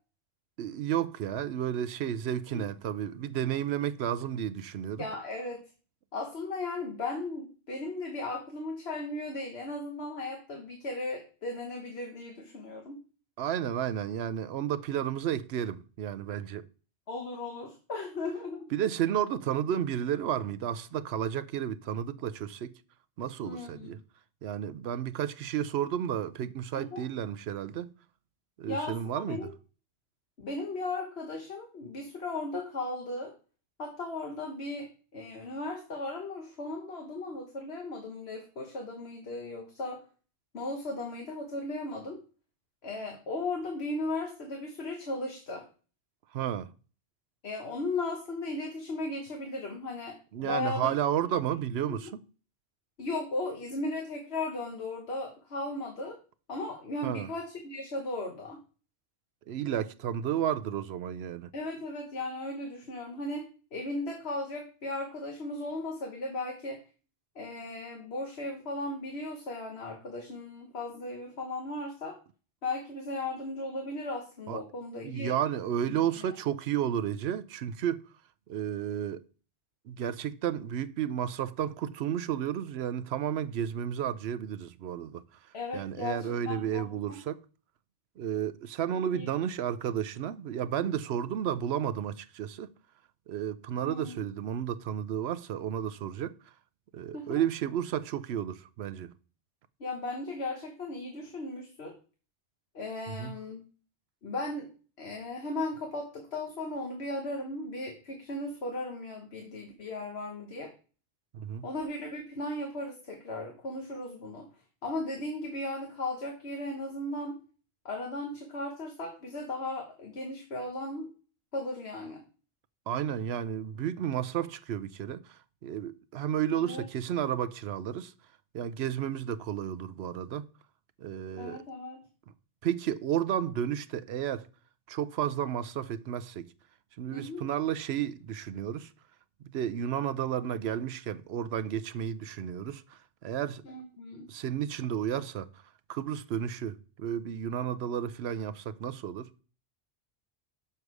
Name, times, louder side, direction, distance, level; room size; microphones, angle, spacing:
voice 1, 0.6-5.0 13.4-16.7 18.7-22.7 23.2-24.0 24.4-28.0 28.6-29.5 46.3-46.7 50.3-52.2 57.0-57.3 59.5-61.5 74.5-74.6 75.0-78.0 78.5-79.2 79.9-85.2 85.7-87.4 88.2-92.7 93.3-96.3 96.9-99.1 103.1-103.3 111.3-111.7 122.9-128.1 128.5-130.5 131.0-131.6 132.6-134.5 134.9-136.5 137.0-138.9 139.5-143.6 144.3-145.5 145.9-149.3, right 10 dB, 75° right, 0.8 m, -32 dB
voice 2, 5.0-5.6 6.1-13.0 17.1-18.7 23.4-23.9 26.7-27.0 28.7-29.5 30.4-33.3 33.8-40.0 40.5-42.2 42.8-45.7 47.4-50.9 51.8-52.0 53.0-56.2 56.5-58.6 61.5-63.5 63.7-66.8 67.3-72.2 72.6-75.3 75.9-76.2 85.5-87.2 89.1-89.3 90.8-90.9 93.8-94.2 97.1-97.4 99.8-101.9 102.7-103.6 104.2-104.7 105.0-110.7 111.6-114.5 114.8-117.4 117.8-121.1 121.5-122.2 126.6-126.9 131.4-132.0 137.1-137.4 143.6-144.2, left 2 dB, 75° left, 1.5 m, -36 dB
6.9 x 6.5 x 4.7 m
omnidirectional pair, 1.1 m